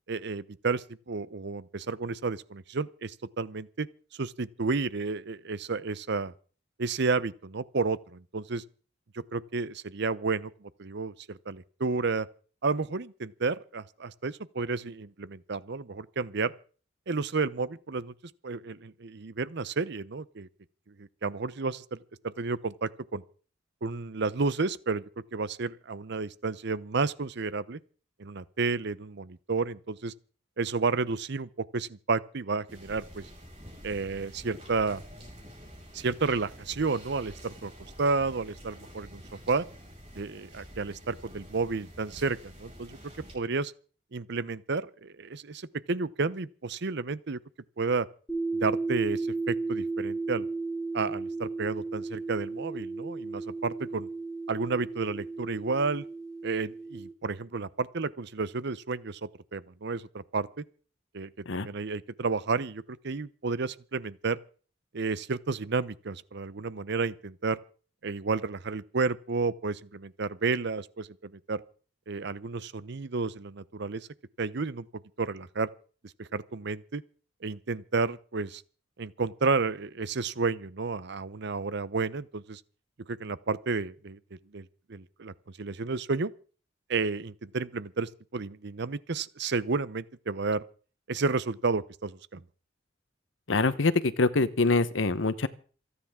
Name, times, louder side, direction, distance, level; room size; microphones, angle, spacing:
voice 1, 0.1-3.9 4.2-6.3 6.8-8.6 9.3-12.3 12.6-16.5 17.1-18.1 18.4-20.5 21.0-22.0 22.2-23.2 23.8-25.0 25.3-27.8 28.2-30.1 30.6-33.3 33.8-35.0 35.9-37.7 38.0-39.2 39.5-39.6 40.2-43.0 43.3-43.7 44.1-47.4 47.8-48.1 48.6-50.5 50.9-54.1 54.5-56.0 56.4-60.6 61.1-64.4 64.9-67.6 68.0-71.6 72.1-74.1 74.4-74.9 75.2-75.7 76.2-77.0 77.4-78.6 79.0-82.6 83.1-84.2 84.5-86.3 86.9-90.6 91.1-92.4, right 4 dB, 60° right, 0.7 m, -31 dB
sound 1, 32.7-43.4, equal, 30° right, 6.3 m, -48 dB
sound 2, 48.3-57.1, right 3 dB, 5° left, 5.7 m, -34 dB
voice 2, 93.5-95.5, left 3 dB, 70° left, 1.0 m, -25 dB
28.0 x 9.9 x 3.7 m
head